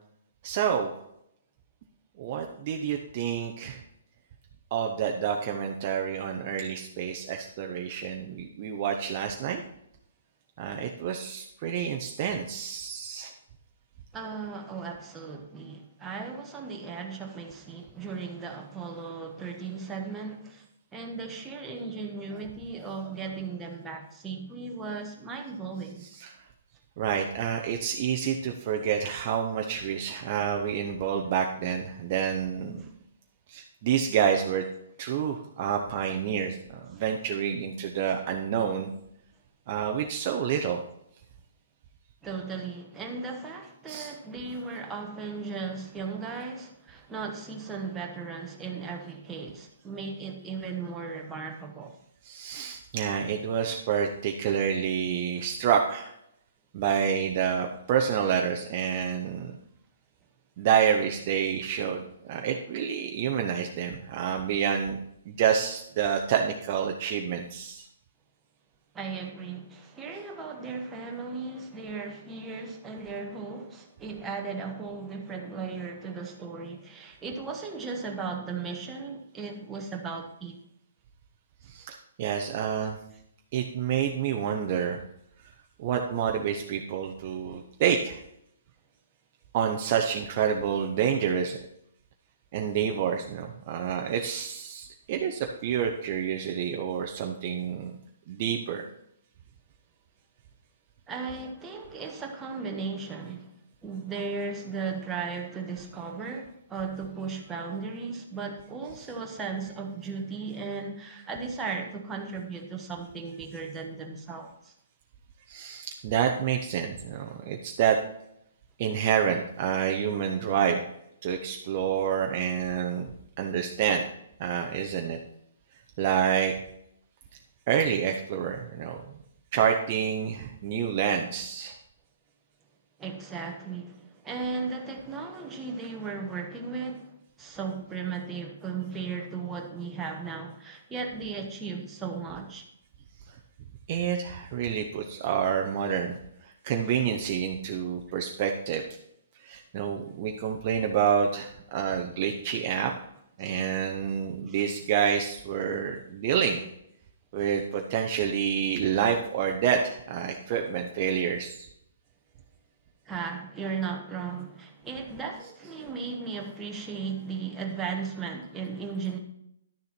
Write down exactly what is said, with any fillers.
So, what did you think of that documentary on early space exploration we, we watched last night? Uh, it was pretty intense. Uh, oh, absolutely. I was on the edge of my seat during the Apollo thirteen segment, and the sheer ingenuity of getting them back safely was mind blowing. Right, uh, it's easy to forget how much risk uh, we involved back then. Then these guys were true uh, pioneers, uh, venturing into the unknown uh, with so little. Totally. And the fact that they were often just young guys, not seasoned veterans in every case, made it even more remarkable. Yeah, it was particularly struck by the personal letters and diaries they showed. Uh, it really humanized them uh, beyond just the technical achievements. I agree. Hearing about their families, their fears, and their hopes, it added a whole different layer to the story. It wasn't just about the mission, it was about people. Yes, uh, it made me wonder what motivates people to take on such incredible, dangerous endeavors. You know, uh, it's it is a pure curiosity or something deeper. I think it's a combination. There's the drive to discover, uh, to push boundaries, but also a sense of duty and a desire to contribute to something bigger than themselves. That makes sense. You know, it's that inherent uh, human drive to explore and understand, uh, isn't it? Like early explorer, you know, charting new lands. Exactly. And the technology they were working with, so primitive compared to what we have now, yet they achieved so much. It really puts our modern conveniency into perspective. You know, we complain about a glitchy app, and these guys were dealing with potentially life or death uh, equipment failures. Ha, you're not wrong. It definitely made me appreciate the advancement in engineering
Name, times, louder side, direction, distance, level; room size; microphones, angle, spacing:
voice 1, 0.4-0.9 2.2-3.8 4.7-9.6 10.6-13.3 26.2-26.3 27.0-32.8 33.5-34.6 35.0-38.9 39.7-40.8 43.9-44.1 52.2-56.2 56.7-59.6 60.6-65.0 65.3-67.9 81.7-83.0 83.5-85.0 85.8-88.2 89.5-91.6 92.5-97.9 98.3-98.8 115.5-118.0 118.8-120.8 121.2-123.1 123.4-124.1 124.4-125.2 126.0-126.5 127.7-129.2 129.5-131.7 143.9-148.8 149.4-152.9 153.4-156.6 157.3-161.7, right 8 dB, 25° right, 0.7 m, -28 dB
voice 2, 14.1-20.6 20.9-26.1 32.8-32.9 36.9-37.0 42.2-51.9 68.9-80.6 101.1-103.5 103.8-114.7 133.0-142.6 153.4-153.7 154.5-154.6 157.4-157.5 163.0-169.2, right 5 dB, 10° right, 1.0 m, -36 dB
11.5 x 6.8 x 4.3 m
hypercardioid pair, 175°, 0 cm